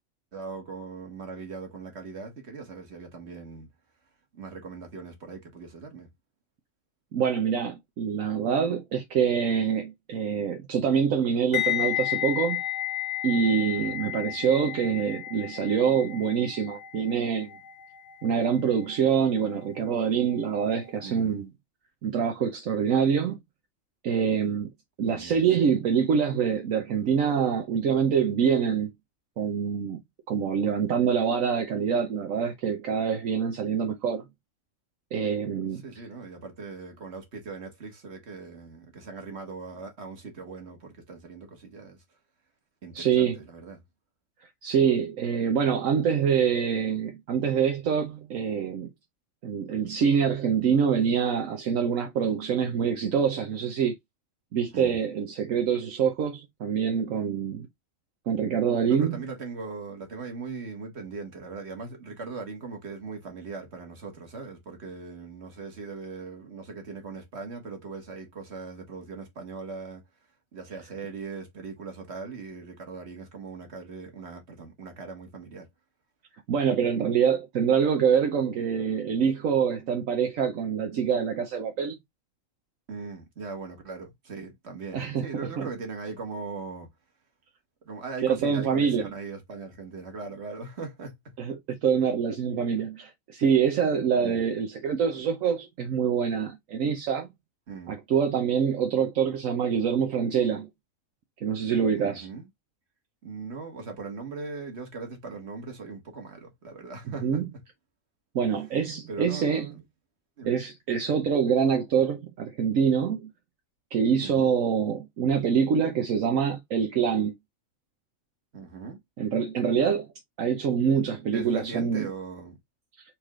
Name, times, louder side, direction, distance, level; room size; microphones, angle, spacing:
voice 1, 0.3-3.7 4.3-6.1 13.7-14.3 21.0-21.4 25.1-25.4 35.7-42.0 42.8-43.8 54.7-55.0 58.9-70.0 70.5-75.7 82.9-86.9 87.8-91.3 94.2-94.4 97.7-98.0 102.0-102.5 103.2-107.4 109.1-109.8 110.4-110.6 114.2-114.5 118.5-119.0 121.3-122.6, right 4 dB, 55° right, 1.8 m, -40 dB
voice 2, 7.1-12.6 13.2-17.5 18.2-21.5 22.0-23.4 24.0-24.7 25.0-28.9 29.4-30.0 30.3-34.2 35.1-35.8 42.9-43.4 44.6-48.9 49.4-53.9 54.5-57.7 58.3-59.2 76.5-82.0 84.9-85.3 85.6-85.7 88.2-89.1 91.4-97.3 97.9-100.7 101.4-102.3 107.2-107.5 108.3-109.7 110.4-113.3 113.9-117.3 119.2-120.1 120.4-122.1, right 7 dB, 75° right, 1.2 m, -25 dB
sound 1, 11.5-20.5 20.7-21.0, left 15 dB, 50° left, 0.6 m, -33 dB
4.5 x 3.2 x 3.6 m
omnidirectional pair, 1.4 m